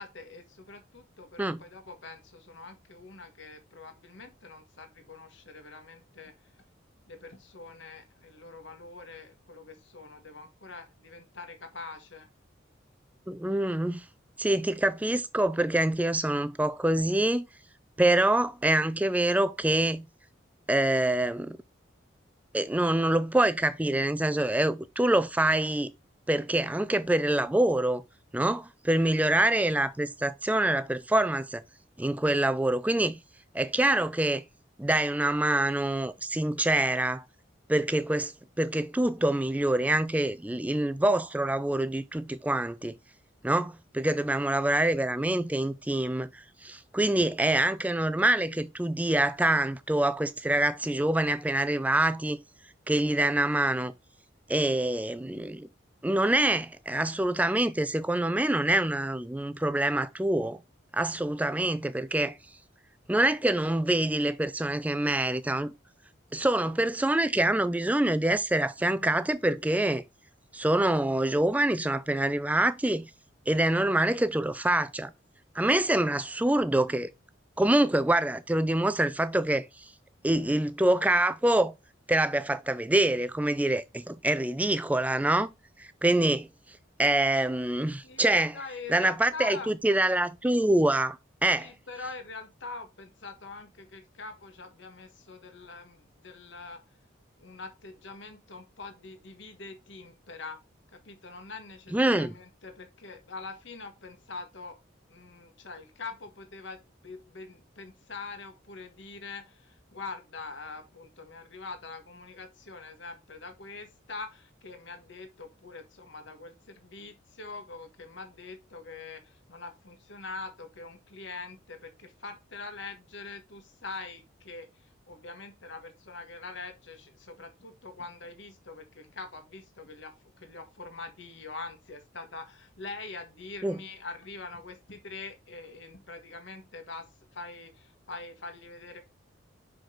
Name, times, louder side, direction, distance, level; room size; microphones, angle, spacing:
voice 1, 0.0-6.3 7.1-12.3 88.0-89.7 91.6-96.8 97.4-100.6 100.9-104.8 105.1-139.0, left 3 dB, 70° left, 1.5 m, -44 dB
voice 2, 13.3-14.0 14.4-17.4 18.0-20.1 20.7-21.6 22.5-25.9 26.3-28.0 28.3-31.6 32.0-33.2 33.5-34.4 34.8-37.2 37.7-42.9 43.4-52.4 52.9-53.9 54.5-55.7 56.0-60.6 60.9-62.4 63.1-65.7 66.3-70.0 70.5-73.1 73.5-75.1 75.6-77.1 77.6-79.7 80.2-81.7 82.1-85.5 85.8-86.5 87.0-88.5 88.9-91.2 91.4-91.7 101.9-102.3 133.6-133.8, right 1 dB, 10° right, 0.4 m, -25 dB
6.0 x 5.0 x 3.8 m
head